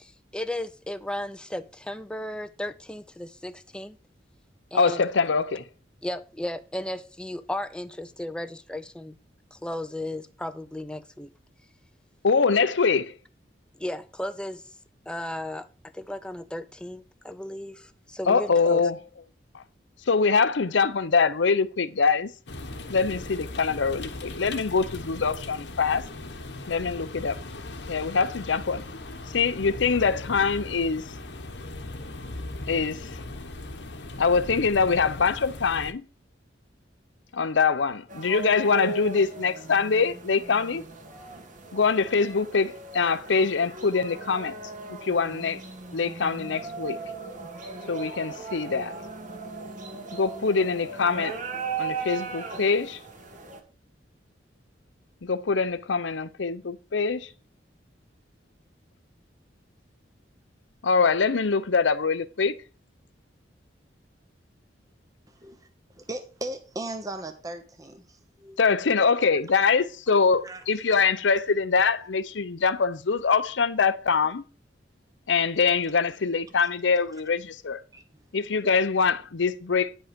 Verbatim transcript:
It is. It runs September thirteenth to the sixteenth. And, oh, September. Okay. Yep, yep. And if you are interested, registration closes probably next week. Oh, next week. Yeah, closes. Uh, I think like on the thirteenth, I believe. So we're close. So we have to jump on that really quick, guys. Let me see the calendar really quick. Let me go to those options fast. Let me look it up. Yeah, we have to jump on. See, you think that time is is I was thinking that we have a bunch of time on that one. Do you guys want to do this next Sunday, Lake County? Go on the Facebook page, uh, page and put in the comments if you want next Lake County next week, so we can see that. Go put it in the comment on the Facebook page. Go put in the comment on Facebook page. All right, let me look that up really quick. It, it ends on the thirteenth. thirteen, okay, guys. So if you are interested in that, make sure you jump on zoos auction dot com, and then you're gonna see Lake County there. We register. If you guys want this break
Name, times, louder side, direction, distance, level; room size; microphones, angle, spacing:
voice 1, 0.0-4.0 4.7-5.0 6.0-9.2 9.5-11.3 13.8-14.6 15.1-15.7 15.9-18.8, left 1 dB, 5° left, 0.5 m, -35 dB
voice 2, 4.7-5.6 12.2-13.1 18.3-19.0 19.5-19.6 20.1-22.3 22.9-26.0 26.7-27.4 27.9-28.8 29.3-31.0 32.7-33.1 34.2-36.0 37.3-40.8 41.7-44.5 45.0-45.6 45.9-47.0 47.9-48.9 50.1-51.3 51.8-53.0 55.2-57.3 60.8-62.6 68.6-74.4 75.3-77.8 78.3-79.9, left 5 dB, 90° left, 0.7 m, -24 dB
sound 1, 22.5-35.9, left 2 dB, 70° left, 1.2 m, -38 dB
sound 2, 38.1-53.6, right 4 dB, 45° right, 1.7 m, -37 dB
voice 3, 66.0-68.0 68.4-68.6 70.4-70.6 77.9-78.0, right 2 dB, 20° right, 0.9 m, -36 dB
10.0 x 5.3 x 5.1 m
head